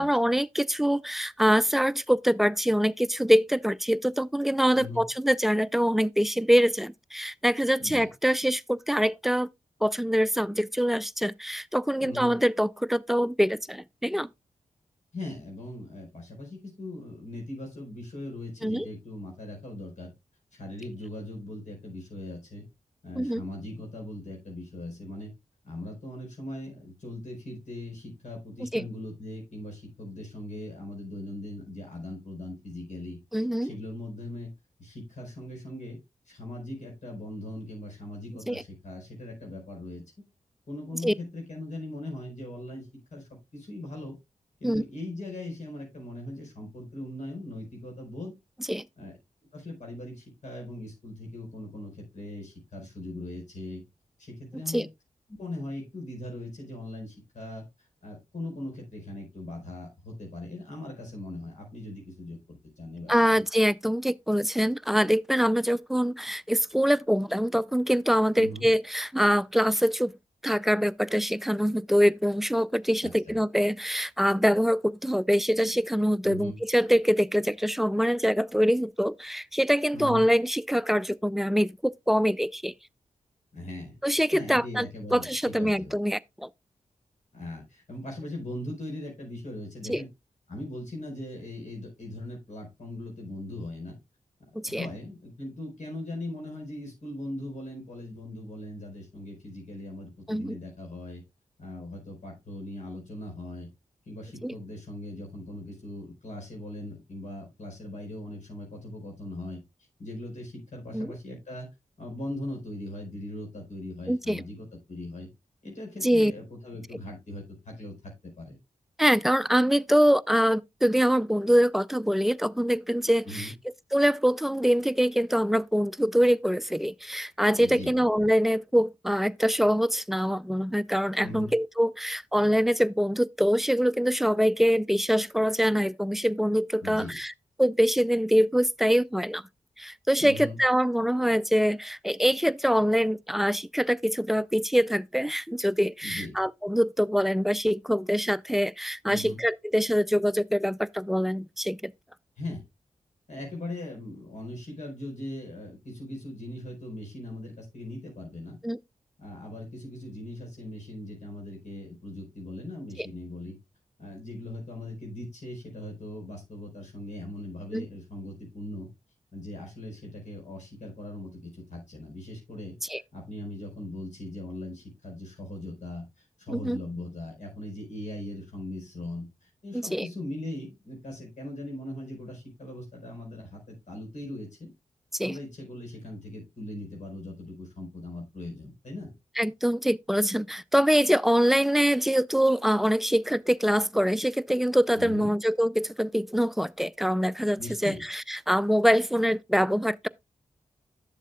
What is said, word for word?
আমরা অনেক কিছু আ সার্চ করতে পারছি, অনেক কিছু দেখতে পারছি। তো তখন কিন্তু আমাদের হুম। পছন্দের জায়গাটাও অনেক বেশি বেড়ে যায়। দেখা যাচ্ছে জি। একটা শেষ করতে আরেকটা পছন্দের সাবজেক্ট চলে আসছে। তখন কিন্তু হুম। আমাদের দক্ষতাটাও বেড়ে যায়। তাই না? হ্যাঁ, এবং অ্যা পাশাপাশি কিছু নেতিবাচক বিষয়ও রয়েছে হুম। যেটা একটু মাথায় রাখাও দরকার। শারীরিক যোগাযোগ বলতে একটা বিষয় আছে। অ্যা হু, হু। সামাজিকতা বলতে একটা বিষয় আছে। মানে আমরা তো অনেক সময় চলতে ফিরতে শিক্ষা জি। প্রতিষ্ঠানগুলোতে কিংবা শিক্ষকদের সঙ্গে আমাদের দৈনন্দিন যে আদান-প্রদান ফিজিক্যালি হু, হু। সেগুলোর মাধ্যমে শিক্ষার সঙ্গে, সঙ্গে সামাজিক একটা বন্ধন কিংবা জি। সামাজিকতা শেখা সেটার একটা ব্যাপার রয়েছে। কোন, কোন জি। ক্ষেত্রে কেন জানি মনে হয় যে অনলাইন শিক্ষার সবকিছুই ভালো। কিন্তু হুম। এই জায়গায় এসে আমার একটা মনে হয় যে সম্পর্কের উন্নয়ন, নৈতিকতা বোধ জি। অ্যা আসলে পারিবারিক শিক্ষা এবং স্কুল থেকেও কোন, কোন ক্ষেত্রে শিক্ষার সুযোগ রয়েছে। সেক্ষেত্রে জি। আমার মনে হয় একটু দ্বিধা রয়েছে যে অনলাইন শিক্ষা আ কোন, কোন ক্ষেত্রে এখানে একটু বাধা হতে পারে। আমার কাছে মনে হয়। আপনি যদি কিছু যোগ করতে চান এ আ ব্যাপারে? জি, একদম ঠিক বলেছেন। আ দেখবেন আমরা যখন স্কুলে পড়তাম তখন কিন্তু হু, হু। আমাদেরকে আ ক্লাসে চুপ থাকার ব্যাপারটা শেখানো হতো এবং সহপাঠীর সাথে আচ্ছা। কিভাবে আ ব্যবহার করতে হবে সেটা শেখানো হতো হু, এবং হু। টিচারদেরকে দেখলে যে একটা সম্মানের জায়গা তৈরি হতো, সেটা কিন্তু হু, হু। অনলাইন শিক্ষা কার্যক্রমে আমি খুব কমই দেখি। হ্যাঁ, তো না সেক্ষেত্রে এটি আপনার একেবারে কথার ঠিক সাথে আমি আছে। একদমই একমত। আ এবং পাশাপাশি বন্ধু তৈরির একটা বিষয় রয়েছে। জি। দেখেন, আমি বলছি না যে এই এই দ এই ধরনের প্ল্যাটফর্ম গুলোতে বন্ধু হয় না। আ জি। হয়। কিন্তু কেন জানি মনে হয় যে স্কুল বন্ধু বলেন, কলেজ বন্ধু বলেন যাদের সঙ্গে ফিজিক্যালি আমার হু, হু। প্রতিদিনই দেখা হয়, আ হয়তো পাঠ্য নিয়ে আলোচনা হয় কিংবা জি। শিক্ষকদের সঙ্গে যখন কোন কিছু ক্লাসে বলেন কিংবা ক্লাসের বাইরেও অনেক সময় কথোপকথন হয়। যেগুলোতে শিক্ষার হুম। পাশাপাশি একটা আ বন্ধনও তৈরি হয়, দৃঢ়তা তৈরি হয়, জি। সামাজিকতা তৈরি হয়। এটার জি, ক্ষেত্রে কোথাও একটু জি। ঘাটতি হয়তো থাকলেও থাকতে পারে। হ্যাঁ, কারণ আমি তো আ যদি আমার বন্ধুদের কথা বলি তখন দেখবেন যে হু, হু। স্কুলের প্রথম দিন থেকেই কিন্তু আমরা বন্ধু তৈরি করে ফেলি। আ যেটা জি। কিনা অনলাইনে খুব আ একটা সহজ না আমার মনে হয়। কারণ হু, এখন হু। কিন্তু অনলাইনে যে বন্ধুত্ব সেগুলো কিন্তু সবাইকে বিশ্বাস করা যায় না এবং সে বন্ধুত্বটা জি। খুব বেশিদিন দীর্ঘস্থায়ী হয় না। তো হু, হু। সেক্ষেত্রে আমার মনে হয় যে এ এই ক্ষেত্রে অনলাইন আ শিক্ষাটা কিছুটা পিছিয়ে থাকবে। যদি জি। আ বন্ধুত্ব বলেন বা শিক্ষকদের সাথে আ হু, হু। শিক্ষার্থীদের সাথে যোগাযোগের ব্যাপারটা বলেন সেক্ষেত্রে। হ্যাঁ। একেবারে উম অনস্বীকার্য যে আ কিছু, কিছু জিনিস হয়তো মেশিন আমাদের কাছ থেকে নিতে পারবে না। হুম। আ আবার কিছু, কিছু জিনিস আছে মেশিন যেটা আমাদেরকে প্রযুক্তি বলে না জি। মেশিনই বলি। আ যেগুলো হয়তো আমাদেরকে দিচ্ছে সেটা হয়তো বাস্তবতার সঙ্গে এমনভাবে হুম। এ সঙ্গতিপূর্ণ যে আসলে সেটাকে অস্বীকার করার মতো কিছু থাকছে না। বিশেষ করে জি। আপনি আমি যখন বলছি যে অনলাইন শিক্ষার যে সহজতা, হু, হু। সহজলভ্যতা, এখন এই যে এআই এর সংমিশ্রণ, এই জি। সবকিছু মিলেই এ কাছে কেন জানি মনে হয় যে গোটা শিক্ষা ব্যবস্থাটা আমাদের হাতের তালুতেই রয়েছে। জি। আমরা ইচ্ছে করলে সেখান থেকে তুলে নিতে পারবো যতটুকু সম্পদ আমার প্রয়োজন। তাই না? একদম ঠিক বলেছেন। তবে এই যে অনলাইনে যেহেতু আ অনেক শিক্ষার্থী ক্লাস করে, সেক্ষেত্রে কিন্তু হু, তাদের হু। মনোযোগেও কিছুটা বিঘ্ন ঘটে। কারণ দেখা যাচ্ছে যে নিশ্চয়ই। আ মোবাইল ফোনের ব্যবহারটা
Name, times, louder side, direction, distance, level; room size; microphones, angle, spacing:
voice 1, 0.0-9.5 9.8-14.3 18.6-18.9 23.1-23.4 28.6-28.9 33.3-33.7 38.5-38.6 41.0-41.1 44.6-44.8 48.7-48.8 54.7-54.9 63.1-70.1 70.4-82.7 84.0-84.9 85.1-86.5 89.9-90.0 94.5-94.9 100.3-100.6 104.4-104.5 110.9-111.1 114.1-114.4 116.0-116.3 119.0-123.5 123.9-137.3 137.6-139.4 139.8-151.9 158.6-158.8 167.7-167.8 172.9-173.0 176.5-176.8 179.7-180.1 185.1-185.3 189.4-200.1, equal, ahead, 0.4 m, -24 dB
voice 2, 4.7-5.1 7.8-8.1 12.0-12.3 15.1-20.1 20.5-22.6 23.0-25.3 25.6-33.2 33.6-34.5 34.8-40.0 40.7-44.2 44.6-48.3 49.0-49.1 49.5-53.8 54.2-54.9 55.3-63.4 68.4-68.7 73.0-73.4 76.2-76.6 79.9-80.2 83.5-84.0 84.3-85.9 87.3-90.1 90.5-94.0 94.6-101.2 101.6-103.7 104.1-109.6 110.0-111.7 112.0-115.3 115.6-118.6 123.2-123.5 127.6-128.0 131.2-131.5 136.8-137.2 140.2-140.6 146.0-146.3 149.1-149.4 152.4-152.6 153.3-158.6 159.2-163.6 164.0-168.9 169.3-184.7 185.2-189.1 195.0-195.3 197.6-198.0, left 1 dB, 65° left, 4.6 m, -40 dB
12.0 x 7.3 x 2.3 m
cardioid pair, 60°, 13 cm